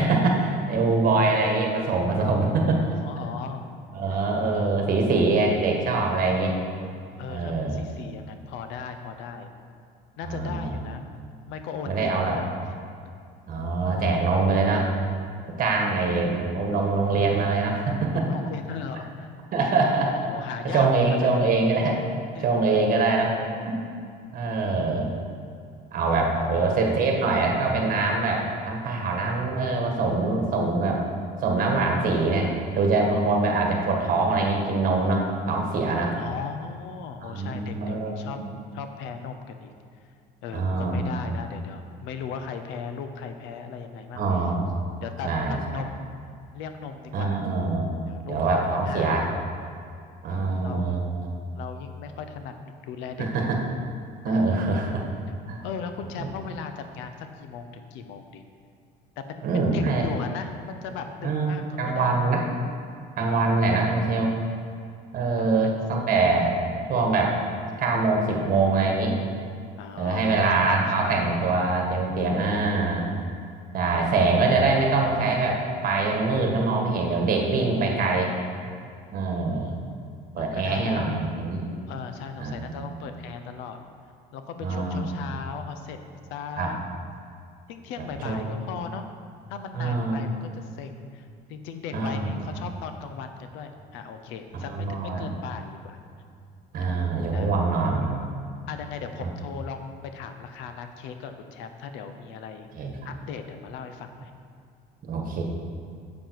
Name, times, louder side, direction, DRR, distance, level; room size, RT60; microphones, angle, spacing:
voice 1, 0.0-2.8 3.9-6.5 7.3-7.8 10.2-10.7 11.8-12.4 13.5-14.9 15.6-18.3 19.5-20.1 20.7-22.0 22.4-23.4 23.6-23.8 24.3-25.1 25.9-31.0 31.4-36.2 37.2-38.5 40.5-41.3 44.1-44.6 45.2-45.8 47.1-47.9 48.3-49.3 50.2-51.3 53.2-53.6 54.2-55.0 55.5-55.6 56.2-56.3 59.4-60.1 61.2-62.4 63.2-64.4 65.1-66.6 66.9-67.4 67.8-69.2 70.0-73.1 73.7-78.3 79.1-79.8 80.3-81.6 82.4-83.0 84.6-85.1 86.6-86.7 88.0-88.5 89.7-90.3 91.9-92.3 94.5-95.3 96.7-98.2 99.2-99.3 102.8-102.9 105.0-105.4, right 3 dB, 50° right, 1 dB, 1.6 m, -24 dB
voice 2, 2.8-3.6 4.1-4.2 4.5-4.8 7.2-9.5 10.2-11.0 11.5-12.5 15.7-16.1 18.1-19.3 19.6-19.7 20.1-21.5 22.3-22.5 24.5-24.7 26.3-26.7 30.0-30.1 36.1-38.4 38.7-39.7 40.4-44.5 45.0-46.0 46.5-47.4 48.1-49.2 50.3-51.0 51.5-52.5 52.8-53.5 54.3-54.5 55.6-58.4 59.2-62.3 65.3-65.8 69.8-71.5 73.9-74.3 79.1-79.7 80.4-81.1 81.9-83.8 84.3-86.0 86.3-86.8 87.7-89.1 89.5-96.0 97.3-97.6 98.7-102.7 103.0-104.3, left 6 dB, 85° left, 7 dB, 0.8 m, -37 dB
9.0 x 7.5 x 4.7 m, 2.4 s
cardioid pair, 130°, 19 cm